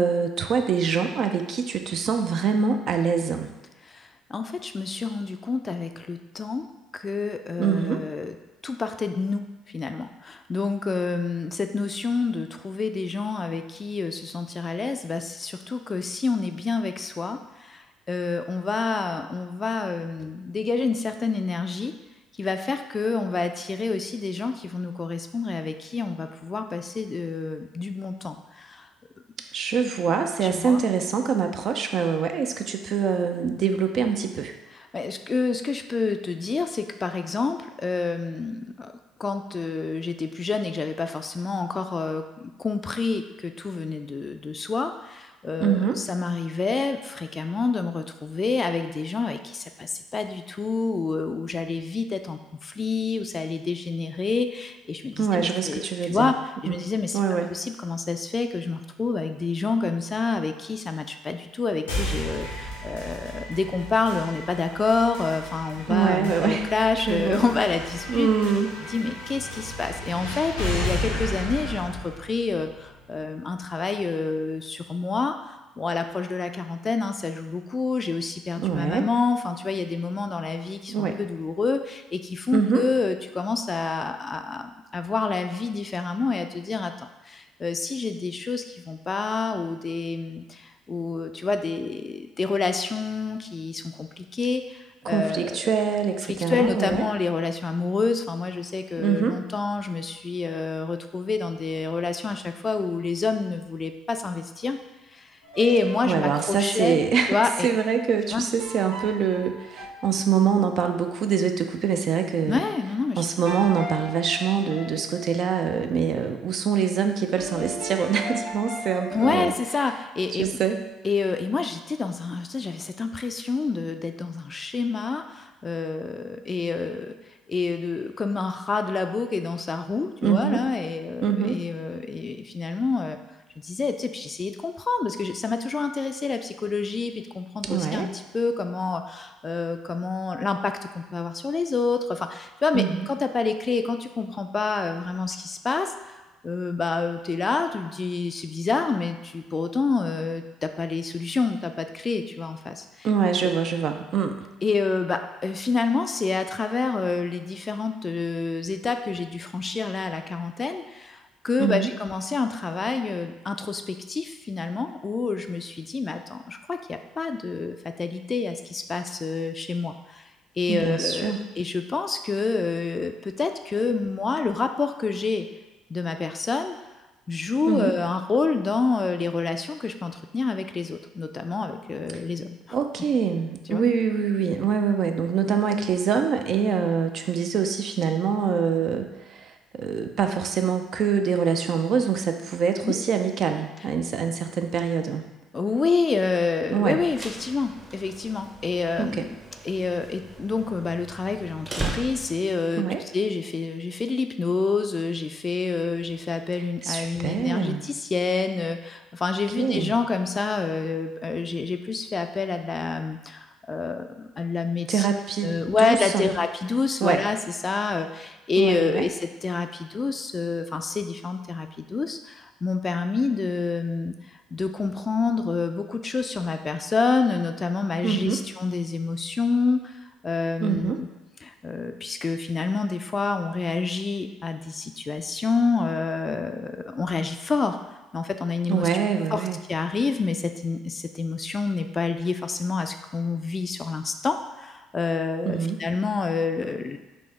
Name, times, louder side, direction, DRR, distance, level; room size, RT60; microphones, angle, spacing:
voice 1, 0.0-3.5 7.6-8.0 29.5-34.5 45.6-46.0 55.2-56.3 56.7-56.9 57.1-57.5 65.9-66.7 67.0-67.4 68.1-68.7 78.6-79.1 80.9-81.2 82.5-82.8 95.0-97.1 99.0-99.4 106.1-107.4 107.6-112.6 113.2-119.5 120.3-120.8 130.2-130.6 131.2-131.6 137.7-138.1 142.7-143.1 153.0-154.4 161.6-161.9 170.7-171.4 177.7-177.9 182.7-195.3 196.7-197.0 199.0-199.2 202.8-203.0 206.8-207.8 209.6-209.9 214.9-216.3 217.0-217.2 218.6-219.1 228.0-228.4 230.6-231.0 238.7-239.6 245.4-245.8, right 7 dB, 55° right, 6 dB, 0.4 m, -24 dB
voice 2, 3.8-6.7 6.9-8.4 8.6-9.5 9.7-21.9 22.4-28.9 30.4-30.8 34.8-38.9 39.2-55.8 56.1-57.2 57.5-68.3 68.9-86.9 87.3-95.6 96.3-104.8 105.1-107.0 107.3-107.7 108.3-108.4 112.4-113.2 119.1-120.6 121.0-127.1 127.5-133.2 133.6-153.1 154.6-170.2 170.6-175.5 175.9-176.8 177.3-182.8 183.7-183.8 192.8-193.0 195.5-199.4 199.6-215.1 215.4-224.2 224.5-229.9 230.2-231.1 231.4-237.8 238.1-238.9 239.3-247.0, left 4 dB, 35° left, 7 dB, 0.3 m, -28 dB
sound 1, 61.9-73.8, left 1 dB, 85° left, 0.6 m, -33 dB
sound 2, 105.4-107.0 108.6-110.8 113.4-115.5 117.4-119.3, equal, 85° right, 1.0 m, -37 dB
sound 3, 196.9-202.6, right 2 dB, 25° right, 0.7 m, -37 dB
4.2 x 2.8 x 3.3 m, 1.1 s
figure-of-eight pair, 50°, 0 cm